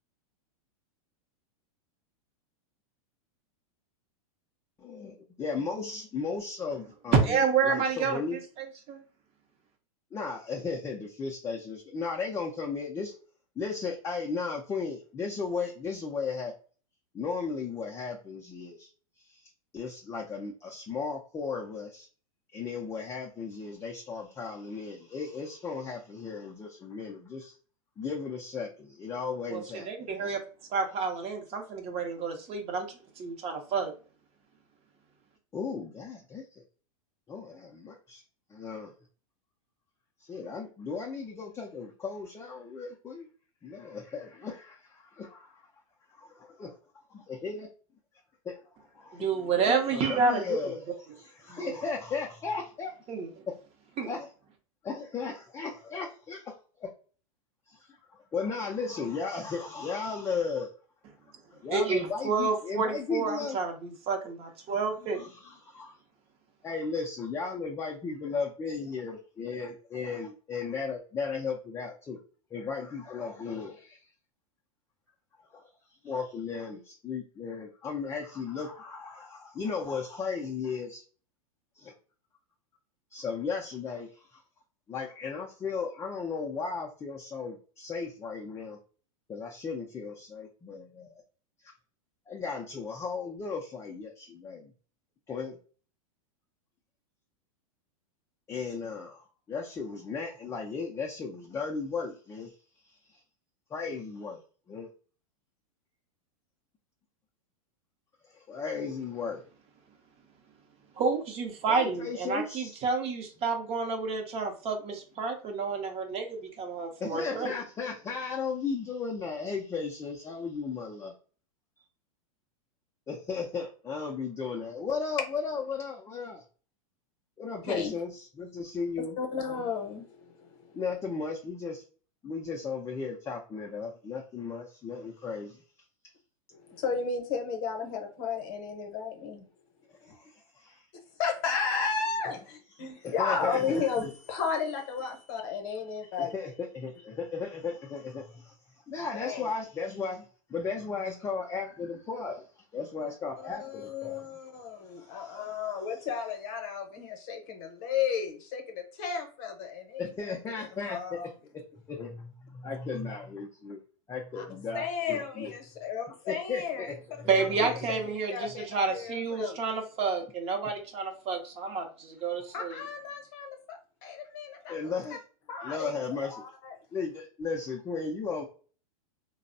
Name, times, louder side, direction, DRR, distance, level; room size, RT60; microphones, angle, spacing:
voice 1, 4.8-8.4 10.1-13.1 13.6-16.5 17.1-18.9 19.2-22.1 22.5-27.6 28.0-30.3 35.5-36.6 37.3-38.2 38.5-38.9 40.2-43.3 43.6-45.6 46.1-46.7 47.1-47.7 48.5-49.3 49.9-53.0 53.5-53.6 54.1-54.3 54.8-56.9 57.7-58.0 58.3-60.7 61.5-63.6 64.7-64.8 65.1-66.0 66.6-72.2 72.5-74.1 75.5-75.6 76.0-81.0 81.8-81.9 83.1-84.4 84.9-88.8 89.3-91.1 91.6-91.7 92.3-94.7 95.3-95.6 98.5-102.5 102.8-103.2 103.7-104.9 108.3-109.4 111.7-112.8 117.0-121.1 123.1-126.4 127.4-129.2 130.7-131.8 132.2-135.6 140.0-140.9 143.0-143.8 145.0-145.3 145.8-148.6 148.9-154.2 154.8-155.6 160.0-163.8 164.1-165.5 166.1-167.3 174.7-175.2 175.6-176.4 176.9-178.4, left 5 dB, 15° left, -1 dB, 0.4 m, -36 dB
voice 2, 7.2-9.0 29.5-30.4 30.7-33.9 49.1-50.7 51.5-51.8 53.1-53.3 54.0-54.1 61.7-65.2 111.0-117.5 167.3-172.8, right 5 dB, 35° right, 3 dB, 0.6 m, -30 dB
voice 3, 127.6-127.9 129.2-130.8 136.5-139.5 141.2-146.3 149.1-149.4 153.0-161.3 162.9-163.0 164.4-164.5 164.7-166.9 167.3-169.6 172.5-175.0 175.5-176.8, left 6 dB, 45° left, 4 dB, 0.8 m, -34 dB
3.3 x 2.0 x 2.5 m, 0.40 s
hypercardioid pair, 125°, 18 cm